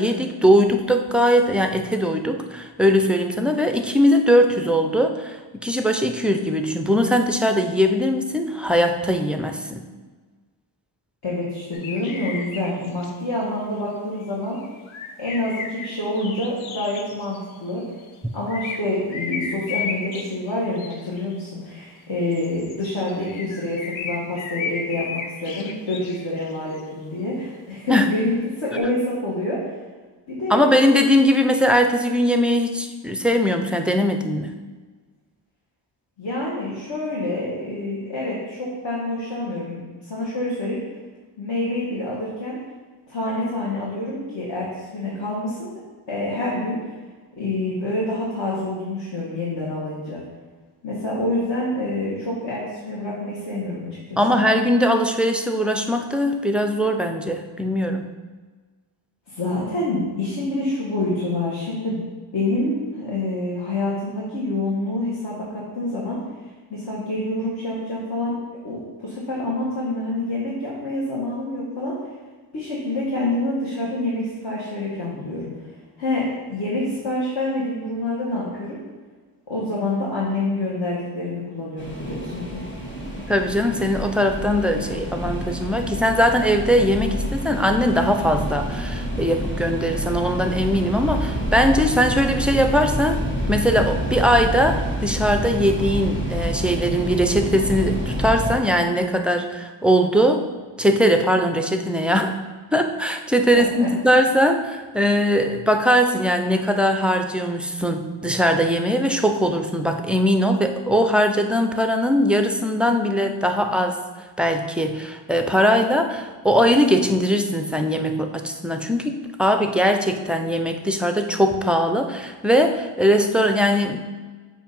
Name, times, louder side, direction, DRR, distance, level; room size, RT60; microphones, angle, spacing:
voice 1, 0.0-9.8 27.9-28.1 30.5-34.5 54.2-58.1 83.3-100.4 100.8-102.4 102.7-114.0 114.4-124.0, equal, 5° right, 5 dB, 0.3 m, -20 dB
voice 2, 11.2-14.6 15.2-17.8 18.3-29.6 30.3-30.7 36.2-40.8 41.4-42.6 43.1-45.7 46.1-46.8 47.4-50.2 50.8-54.4 59.3-62.0 62.3-66.2 66.7-68.4 68.6-71.9 72.5-75.5 76.0-78.8 79.5-82.6 103.5-103.9, left 2 dB, 55° left, -6 dB, 1.5 m, -27 dB
sound 1, 11.7-13.2 14.2-18.1 18.5-21.3 22.3-26.8 28.4-28.8, left 5 dB, 85° left, 0.7 m, -34 dB
sound 2, 81.8-98.6, equal, 25° left, 1.5 m, -28 dB
7.4 x 2.7 x 5.2 m, 1.4 s
wide cardioid pair, 100°, 47 cm